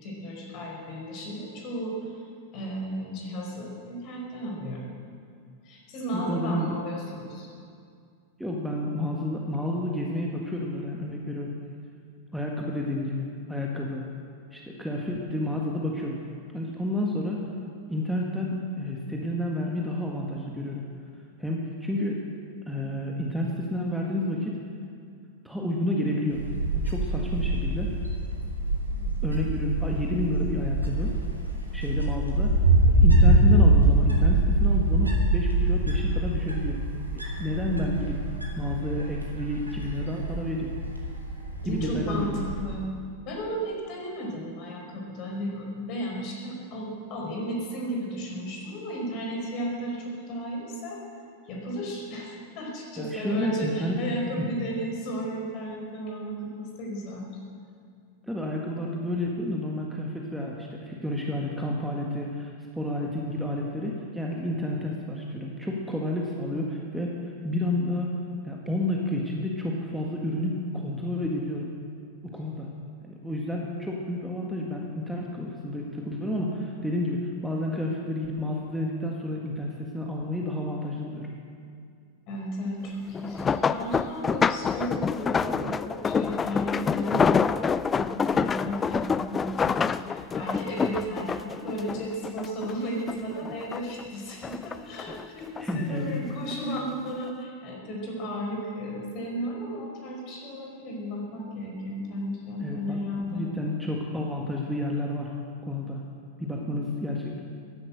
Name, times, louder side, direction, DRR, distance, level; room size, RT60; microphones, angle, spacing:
voice 1, 0.0-2.2 2.5-4.9 5.6-7.5 41.6-42.9 43.2-51.0 51.4-57.4 82.3-87.3 87.9-103.4 106.6-106.8, equal, 40° left, -1 dB, 4.8 m, -34 dB
voice 2, 6.1-6.8 8.4-11.5 12.3-14.0 14.5-16.2 16.5-17.5 17.9-20.8 21.4-22.3 22.7-24.6 25.4-26.4 26.8-28.0 29.2-31.1 31.7-32.6 32.9-36.8 37.1-38.2 38.6-40.7 41.7-42.4 53.0-54.0 54.4-54.5 58.3-68.1 68.4-71.7 72.2-72.7 73.0-81.3 95.6-96.2 102.6-105.3 105.6-106.0 106.4-107.4, left 1 dB, ahead, -2 dB, 1.7 m, -30 dB
Wind, 26.3-42.6, right 1 dB, 85° right, 2.4 m, -24 dB
sound 1, 83.1-92.7 93.1-94.0 94.4-95.8 96.5-96.8 97.2-97.3, left 6 dB, 20° left, 0.4 m, -27 dB
15.0 x 11.0 x 7.8 m, 2.3 s
figure-of-eight pair, 90°, 0 cm